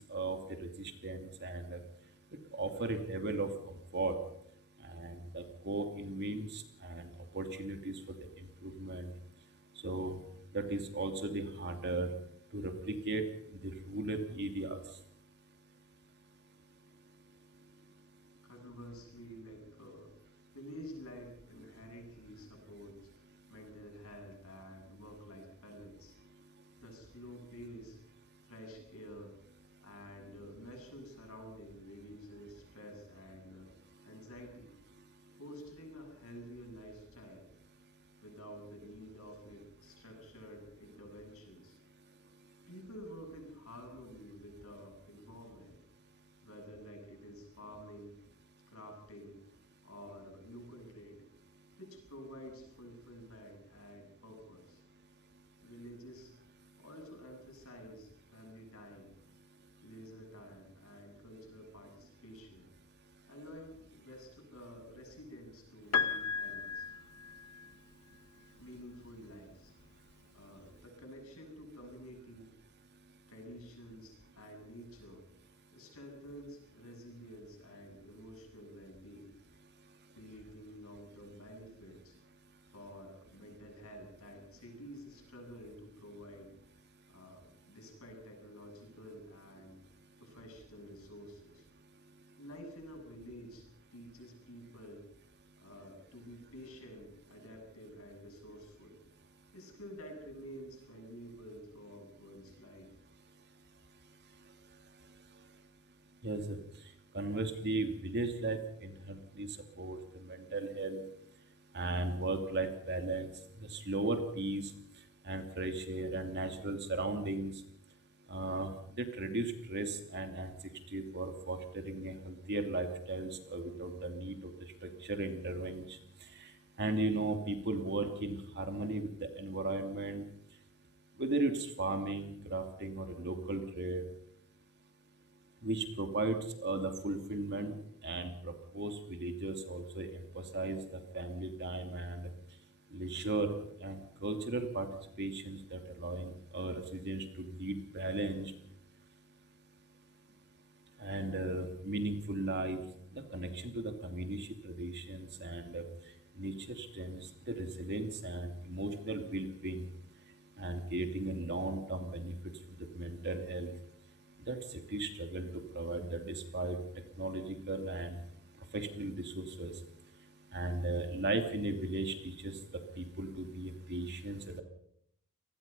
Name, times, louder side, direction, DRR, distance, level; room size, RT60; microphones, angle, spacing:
voice 1, 0.1-1.8 2.6-3.5 3.9-4.1 4.8-8.2 8.6-9.1 9.8-10.2 10.5-12.1 12.5-13.2 13.6-14.8 106.2-106.6 107.1-109.5 109.8-110.0 110.2-111.0 111.7-113.3 113.6-114.6 115.2-117.5 118.3-118.7 119.0-120.5 120.9-124.5 125.1-125.8 126.8-129.1 129.4-130.2 131.2-134.0 135.6-137.7 138.0-140.1 140.3-140.8 141.1-142.3 142.9-144.9 145.2-148.5 151.0-152.8 153.1-155.8 156.4-157.2 157.5-159.9 160.6-162.3 162.9-163.7 164.5-164.6 164.9-165.5 165.7-166.8 167.2-168.2 168.7-169.7 170.5-172.5 173.0-174.6, right 2 dB, 50° right, 7 dB, 2.8 m, -36 dB
voice 2, 18.4-20.1 20.5-23.1 23.5-26.1 26.8-28.0 28.4-29.3 29.8-33.7 34.0-34.7 35.3-37.4 38.2-41.8 42.7-45.8 46.4-48.2 48.7-49.5 49.8-51.2 51.8-54.8 55.6-56.3 56.8-59.2 59.8-62.7 63.3-66.9 68.6-69.7 70.3-72.5 73.3-75.2 75.7-79.3 80.2-82.1 82.7-86.6 87.1-89.8 90.2-91.7 92.4-95.1 95.6-99.0 99.5-102.9, equal, 70° left, 3 dB, 7.9 m, -50 dB
Piano, 65.9-67.9 69.2-69.3, left 6 dB, 90° left, 1.2 m, -35 dB
27.5 x 19.5 x 5.6 m, 0.68 s
head